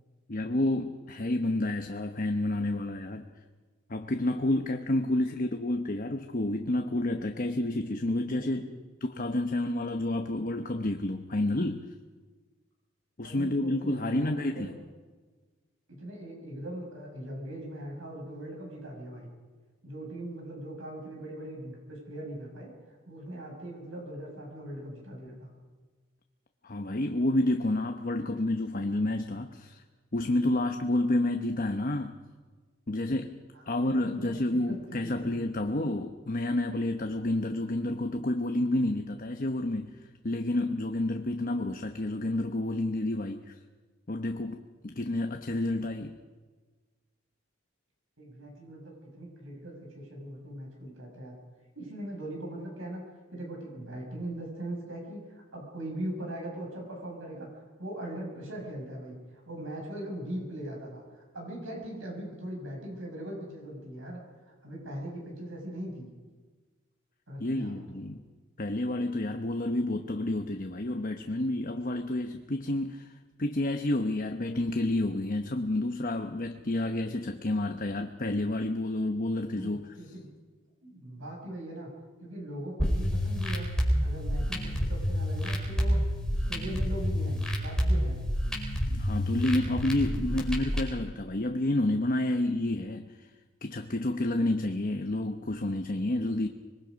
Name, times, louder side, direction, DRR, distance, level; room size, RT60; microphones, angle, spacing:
voice 1, 0.3-3.3 3.9-8.7 9.0-11.9 13.2-14.7 26.6-29.8 30.1-32.2 32.9-33.4 33.7-40.0 40.2-43.6 44.1-46.2 67.4-68.2 68.6-73.1 73.4-79.9 88.9-93.3 93.6-96.5, left 1 dB, 45° left, 5 dB, 1.0 m, -29 dB
voice 2, 8.3-8.8 13.2-14.7 15.9-19.3 19.8-22.7 23.1-25.5 33.5-35.5 48.2-51.4 51.7-53.0 53.3-57.5 57.8-64.2 64.5-66.1 67.3-68.0 79.5-80.3 80.8-81.9 82.2-83.7 84.0-86.0 86.3-88.2, right 1 dB, 80° right, 0 dB, 6.7 m, -40 dB
sound 1, 82.8-90.8, equal, 5° left, 4.9 m, -29 dB
25.5 x 22.0 x 5.3 m, 1.4 s
head